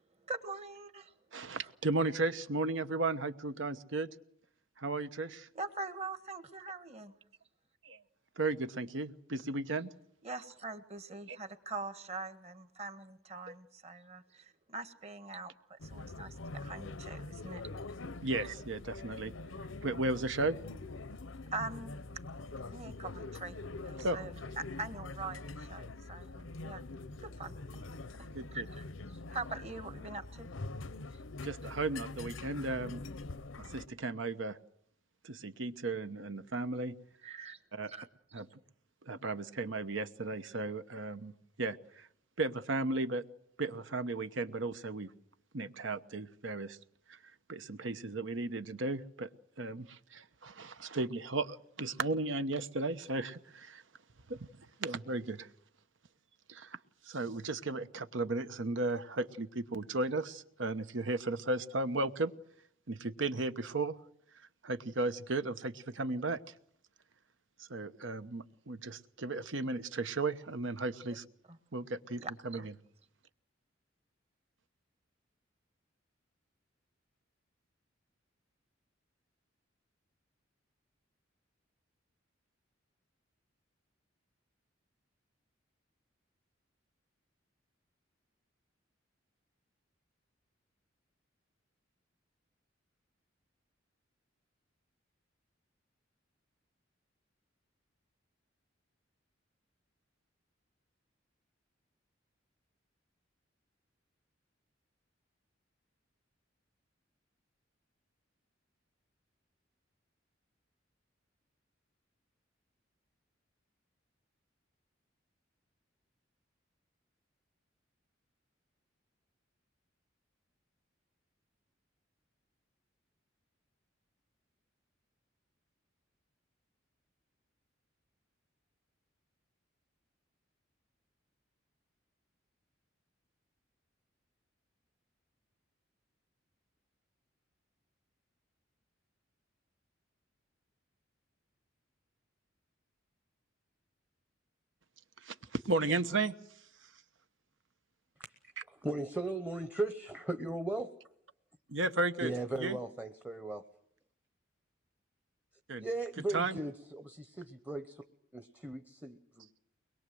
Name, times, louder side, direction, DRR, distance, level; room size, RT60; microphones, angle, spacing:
voice 1, 0.3-1.1 5.5-7.1 10.2-17.6 18.4-18.5 21.5-22.0 22.7-24.3 24.6-26.8 27.2-27.5 28.2-28.3 28.5-28.8 29.3-30.5 37.2-37.6 37.9-38.1 72.2-72.3, right 3 dB, 35° right, 10 dB, 1.6 m, -43 dB
voice 2, 1.3-4.1 4.8-5.5 7.8-8.0 8.4-9.9 11.3-11.4 18.2-19.3 19.8-20.6 24.0-24.2 28.3-28.6 31.4-33.0 33.6-34.6 35.2-36.9 37.7-37.9 38.3-38.5 39.1-41.3 41.6-42.1 42.4-43.2 43.6-45.1 45.5-46.8 47.1-47.2 47.5-49.3 49.6-53.8 54.3-54.5 54.8-55.5 56.5-56.8 57.1-62.3 62.9-63.9 64.6-66.4 67.6-71.2 71.7-72.6 145.2-146.3 151.7-152.8 155.7-155.8 156.3-156.6, right 2 dB, 75° right, 11 dB, 1.0 m, -35 dB
sound 1, 15.8-33.9, left 3 dB, 85° left, 0.9 m, -44 dB
voice 3, 148.8-150.9 152.2-153.6 155.8-158.0 158.3-159.6, right 2 dB, 10° right, 7 dB, 0.9 m, -37 dB
23.0 x 21.5 x 7.8 m, 0.67 s
head